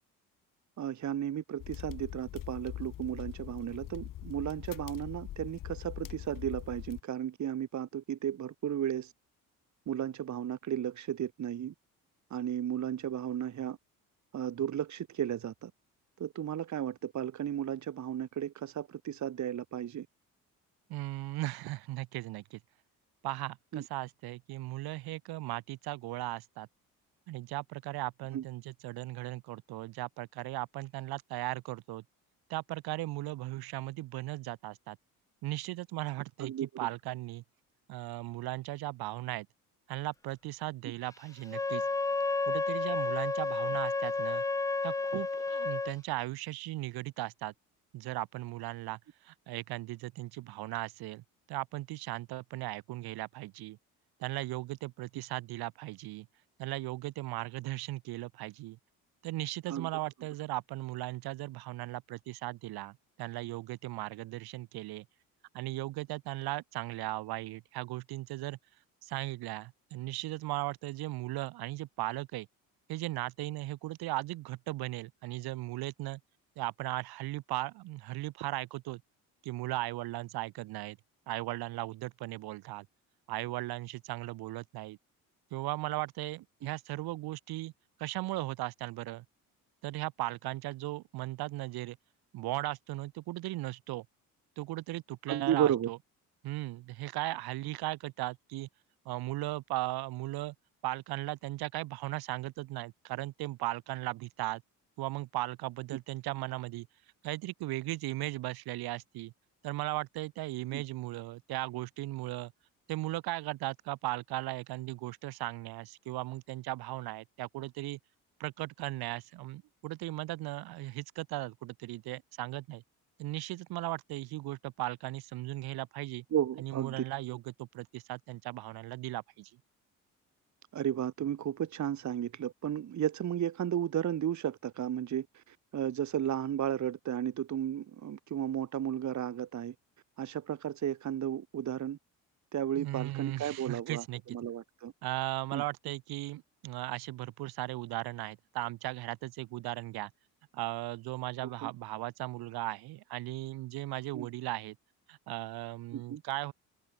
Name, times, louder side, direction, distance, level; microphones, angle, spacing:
voice 1, 0.8-9.1 9.9-11.7 12.3-13.8 14.3-15.7 16.2-20.1 23.7-23.8 28.3-28.4 36.4-36.7 59.7-59.9 95.3-95.9 110.7-110.8 126.3-127.0 130.7-139.7 140.2-142.0 142.5-144.9 145.5-145.6 151.6-151.7 154.1-154.3 155.9-156.2, right 10 dB, 50° right, 1.6 m, -34 dB
sound 1, 1.6-7.0, left 12 dB, 60° left, 1.7 m, -43 dB
voice 2, 20.9-22.6 23.2-26.7 27.3-32.0 32.5-35.0 35.4-37.4 37.9-39.5 39.9-41.9 42.5-44.4 44.8-47.5 47.9-49.0 49.2-53.8 54.2-56.3 56.6-58.8 59.2-65.0 65.5-68.6 69.0-72.5 72.9-76.2 76.6-79.0 79.4-81.0 81.3-82.9 83.3-85.0 85.5-87.7 88.0-89.2 89.8-92.0 92.3-94.1 94.6-96.0 96.4-98.7 99.1-100.5 100.8-104.6 105.0-106.9 107.2-109.3 109.6-112.5 112.9-118.0 118.4-122.8 123.2-126.2 126.6-129.5 142.8-144.4 145.0-150.1 150.5-154.8 155.1-156.5, right 18 dB, 75° right, 2.4 m, -37 dB
Wind instrument woodwind instrument, 41.5-45.9, left 3 dB, 10° left, 0.3 m, -31 dB
supercardioid pair, 80°, 38 cm